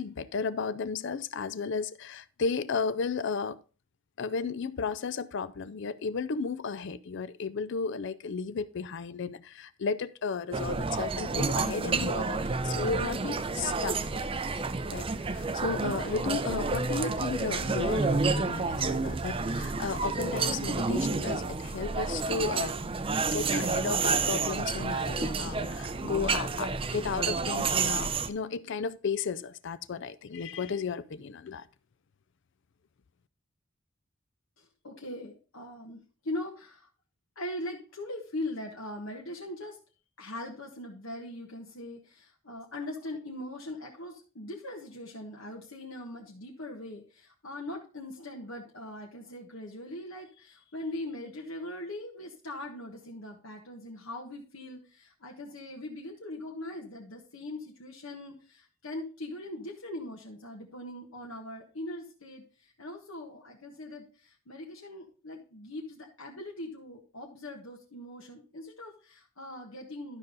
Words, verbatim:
better about themselves, as well as they uh, will uh, uh, when you process a problem, you're able to move ahead, you're able to like leave it behind and let it uh, resolve itself and move ahead in your life, so you're not being stuck. So uh, Ritu, uh, what do you think uh, about motivation? Uh, oftentimes motivation does it help us to uh, get ahead of our problems and uh, go uh, get out of them in a, you know, it kind of paces us. That's what I think. Like, what is your opinion on that? Okay, um, you know, I like truly feel that uh, meditation just help us in a very, you can say, uh, understand emotion across different situation. I would say in a much deeper way, uh, not instant, but uh, I can say gradually. Like when we meditate regularly, we start noticing the patterns in how we feel. I can say we begin to recognize that the same situation can trigger in different emotions, uh, depending on our inner state, and also I can say that medication like gives the ability to observe those emotions instead of uh, getting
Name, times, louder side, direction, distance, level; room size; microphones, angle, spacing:
voice 1, 0.0-3.6 4.2-14.3 14.9-22.7 23.3-31.7, left 5 dB, 60° left, 0.5 m, -34 dB
sound 1, 10.5-28.3, right 4 dB, 25° right, 0.5 m, -30 dB
voice 2, 34.6-36.9 37.3-39.8 40.2-70.2, left 1 dB, 80° left, 1.4 m, -41 dB
12.0 x 5.3 x 4.0 m
head